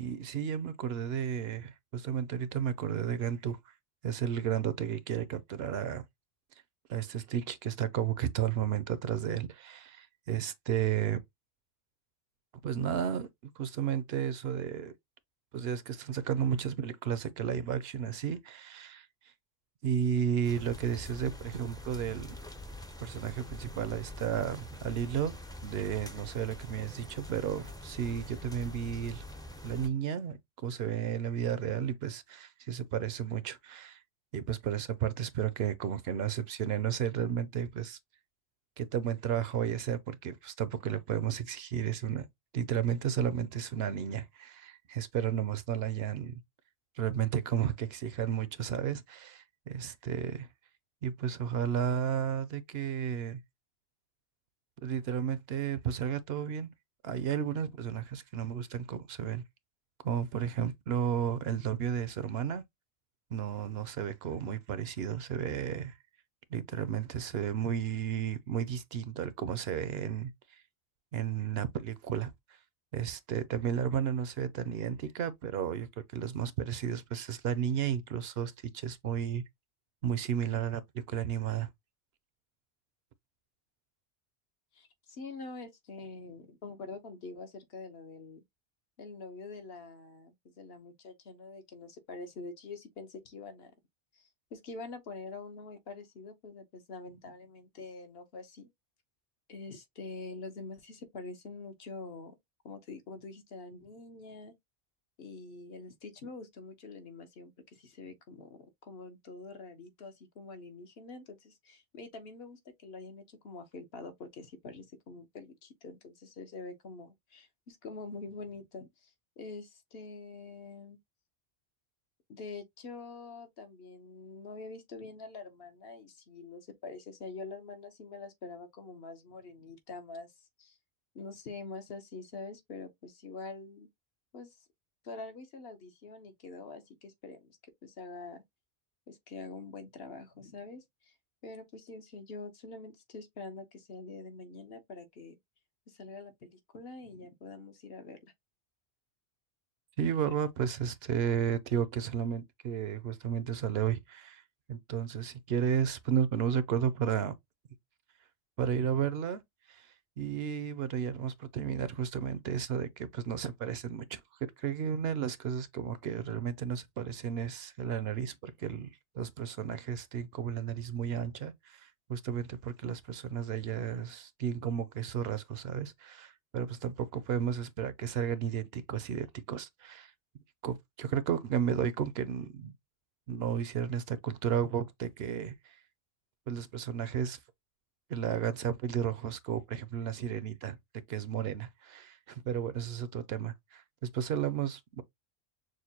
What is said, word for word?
Y sí, ya me acordé de, justamente ahorita me acordé de Gantu. Es el grandote que quiere capturar a, a este Stitch que está como que todo el momento atrás de él. Este, pues nada, justamente eso de, pues ya es que están sacando muchas películas de que live action así. Y lo que dices de, por ejemplo, del personaje principal, ahí está al hilo de, no sé lo que me hayas dicho, pero sí, yo también vi la niña, cómo se ve en la vida real y pues sí se parece mucho. Y pues por esa parte espero que como que no decepcione, no sé realmente pues qué tan buen trabajo voy a hacer porque pues tampoco le podemos exigir, es una, literalmente solamente es una niña. Espero nomás no la hayan realmente como que exijan mucho, ¿sabes? Este, y pues ojalá de que pues, literalmente pues salga todo bien. Hay algunos personajes que no me gustan cómo se ven, como por ejemplo el novio de su hermana, no, no se ve como muy parecido, se ve, literalmente se ve muy, muy distinto al cómo se ve en, en la película. Este, también la hermana no se ve tan idéntica, pero yo creo que los más parecidos pues es la niña, incluso Stitch es muy, muy similar a la película animada. Sí, no, este, concuerdo contigo acerca de lo del el novio de la, pues, de la muchacha, ¿no? De que no se parece. De hecho, yo sí pensé que iban a, pues que iban a poner a uno muy parecido, pues, pues lamentablemente no fue así. Este, los demás sí se parecen mucho, como te di- como tú dijiste, a la niña. Y el Stitch me gustó mucho la animación porque sí se ve como, como todo rarito, así como alienígena. Entonces, y también me gusta que lo hayan hecho como afelpado porque así parece como un peluchito. Entonces se, se ve como, es como muy bonito. Este, de hecho, también no había visto bien a la hermana y sí, no se parece. O sea, yo a la hermana sí me la esperaba como más morenita, más, no sé, más así, ¿sabes? Pero pues igual, pues por algo hice la audición y quedó, así que esperemos que pues haga, pues que haga un buen trabajo, ¿sabes? Pero pues sí, o sea, yo solamente estoy esperando a que sea el día de mañana para que pues salga la película y ya podamos ir a verla. Sí, baba, pues este, digo que solamente que justamente sale hoy. Entonces, si quieres, pues nos ponemos de acuerdo para, para ir a verla. Y bueno, ya vamos por terminar justamente eso de que pues no se parecen mucho. Cre- Creo que una de las cosas como que realmente no se parecen es la nariz, porque el- los personajes tienen como la nariz muy ancha, justamente porque las personas de ellas tienen como que esos rasgos, ¿sabes? Pero pues tampoco podemos esperar que salgan idénticos, idénticos. Co- Yo creo que me doy con que n- no hicieron esta cultura woke de que pues los personajes que la hagan sean pelirrojos, como por ejemplo la sirenita, de que es morena. Pero bueno, ese es otro tema. Después hablamos,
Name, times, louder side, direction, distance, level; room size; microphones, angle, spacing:
voice 1, 0.0-3.6 4.0-6.0 6.9-11.2 12.6-13.3 13.6-14.9 15.5-19.1 19.8-22.4 23.0-29.2 29.6-30.4 30.6-34.0 34.3-38.0 38.8-42.3 42.5-46.4 47.0-50.5 51.0-53.4 54.8-56.7 57.0-59.4 60.0-62.6 63.3-65.9 66.5-70.3 71.1-72.3 72.9-79.4 80.0-81.7 150.0-154.4 154.7-157.3 158.6-159.4 159.7-159.9 160.2-164.2 164.6-180.1 180.6-182.7 183.3-185.8 186.5-187.4 188.1-190.8 191.1-195.0, right 9 dB, 70° right, 0.8 m, -33 dB
sound 1, 20.4-29.9, left 1 dB, 5° left, 0.3 m, -45 dB
voice 2, 84.7-88.4 89.0-93.7 94.1-98.7 99.5-102.3 102.6-104.5 105.2-121.0 122.3-130.3 130.6-130.8 131.1-133.9 134.3-134.6 135.0-137.5 137.8-138.4 139.1-141.1 141.4-145.4 145.9-148.2, left 3 dB, 65° left, 1.1 m, -45 dB
6.3 x 2.2 x 2.8 m
omnidirectional pair, 1.1 m